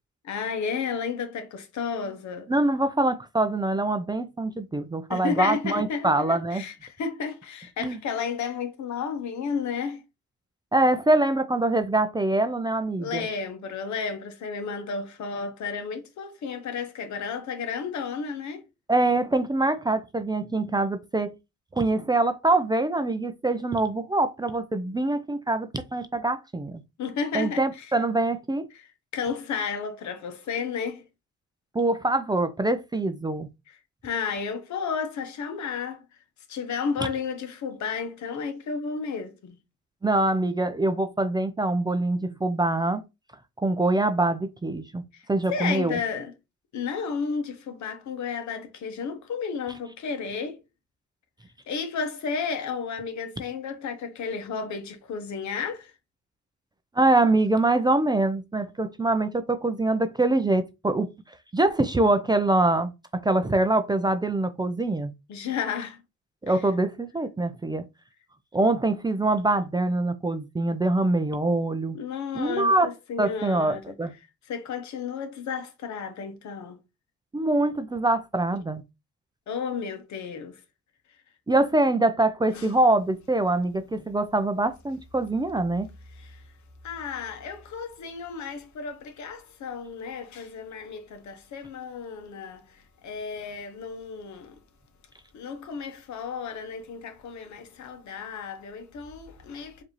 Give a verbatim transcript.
Ai, é? Ela ainda tá gostosa? Não, não vou falar gostosa não, ela é uma bênção de Deus, vou falar igual as mães fala, né. É porque ela ainda é muito novinha, né. É, você lembra quando eu resgatei ela, né, amiga? Lembro, lembro, você me mandou foto, era muito fofinha, parece que agora ela tá grandona, né. É, tem que marcar de você vir aqui em casa pra você conhecer ela. Talvez, amiga, isso seja um novo hobby pra você, vir aqui em casa pra você conhecer a gatinha. Tem tempo que você não vem aqui? Cansar ela pra você, né. Por favor, preciso. Ah, eu vou, é só chamar. Se tiver um bolinho de fubá, então, aí que eu vou mesmo. Não, amiga, eu vou fazer então um bolinho de fubá com goiabada e queijo. Você já Você comeu? ainda não, de fubá com goiabada e queijo eu não comi não, vou querer. E você, ô amiga, você ainda tá com aquele hobby de cozinhar? Ai, amiga, mais ou menos, né, porque ultimamente eu tô cozinhando daquele jeito. Po o Já assistiu aquela aquela série lá, O Pesadelo na Cozinha? Já. Eu tô desse jeito, minha filha. Ontem fiz uma baderna na cozinha, derramei óleo. Nossa Nossa senhora! senhora, você continua desastrada então. Muito desastrada. Oh, meu Deus. E você ainda tá com esse hobby seu, amiga? Que você gostava bastante de cozinhar, né? Ah, eu cozinho mais por obrigação, né, fazer marmita da semana, eh, não não comer fora, né, tentar comer mais saudável, então meio que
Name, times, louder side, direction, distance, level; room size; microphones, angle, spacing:
voice 1, 0.2-2.5 5.1-10.0 13.0-18.6 27.0-27.9 28.7-28.8 29.1-31.0 33.7-33.8 34.0-36.0 36.5-39.6 45.1-46.3 46.7-50.6 51.7-55.9 65.3-66.0 71.9-73.9 74.4-76.8 79.5-80.6 82.5-82.7 86.1-86.5 86.8-94.6 95.3-99.8, left 6 dB, 70° left, 1.0 m, -32 dB
voice 2, 2.5-6.6 7.8-8.0 10.7-13.3 18.9-21.3 21.8-26.8 27.3-28.7 31.7-33.5 40.0-43.0 43.6-45.0 45.3-46.0 57.0-61.1 61.5-62.9 63.2-65.1 66.4-67.8 68.5-72.0 72.3-72.9 73.2-74.1 77.3-78.8 81.5-85.9, right 2 dB, 15° right, 0.4 m, -24 dB
4.6 x 2.7 x 3.1 m
cardioid pair, 90°, 30 cm